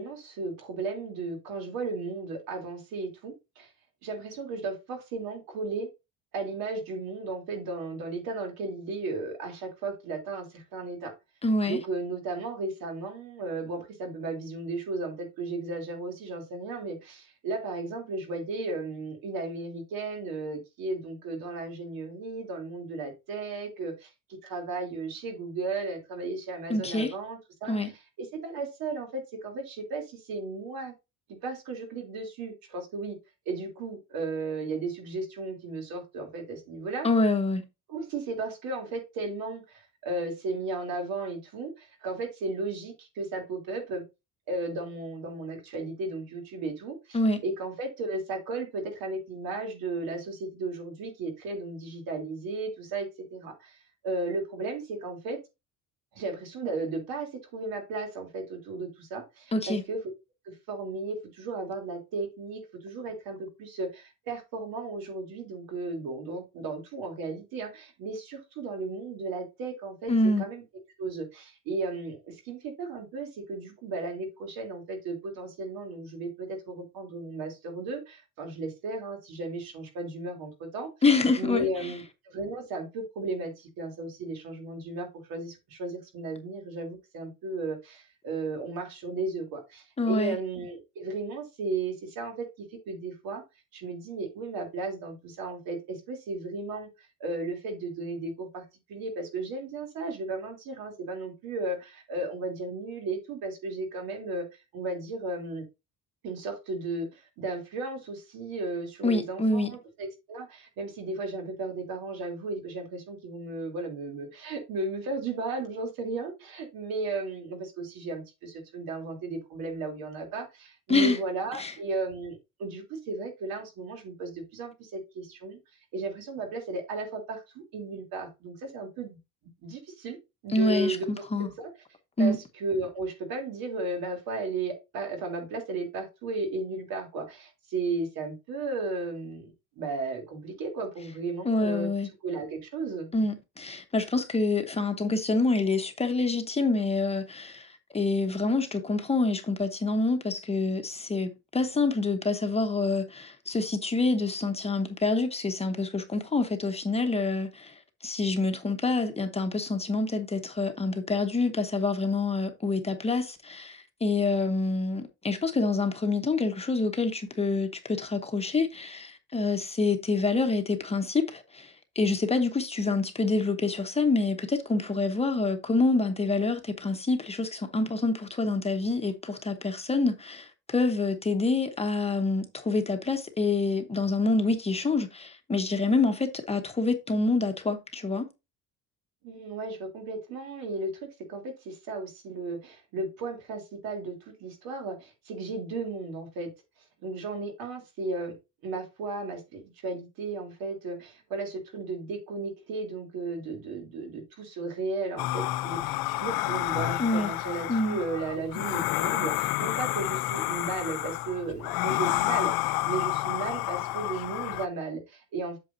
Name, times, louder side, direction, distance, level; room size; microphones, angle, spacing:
voice 1, 0.0-3.7 4.0-5.9 6.3-11.1 11.6-24.1 24.4-27.9 28.2-30.9 31.3-33.2 33.4-37.1 37.9-44.0 44.5-53.8 54.0-55.4 56.1-60.0 60.4-70.1 70.4-70.6 71.0-80.9 81.4-93.4 93.7-96.9 97.2-98.6 98.9-104.5 104.7-105.6 106.2-125.6 125.9-129.2 129.6-130.2 130.4-131.1 131.4-131.7 132.2-141.9 142.2-143.1 189.2-196.5 197.0-198.4 198.6-212.5 212.8-215.6, right 3 dB, 80° right, 3.1 m, -35 dB
voice 2, 11.4-11.8 26.7-27.1 27.7-27.9 37.0-37.6 47.1-47.4 59.5-59.8 70.1-70.5 81.0-81.7 90.0-90.4 109.0-109.7 120.9-121.2 121.6-121.7 130.5-131.5 132.2-132.4 141.4-142.1 143.1-147.7 147.9-157.7 158.0-171.7 172.0-188.3 207.0-207.3 207.7-208.0, left 3 dB, 15° left, 0.9 m, -27 dB
sound 1, 205.2-214.7, left 17 dB, 75° left, 0.6 m, -30 dB
8.3 x 7.1 x 2.7 m
cardioid pair, 165°, 35 cm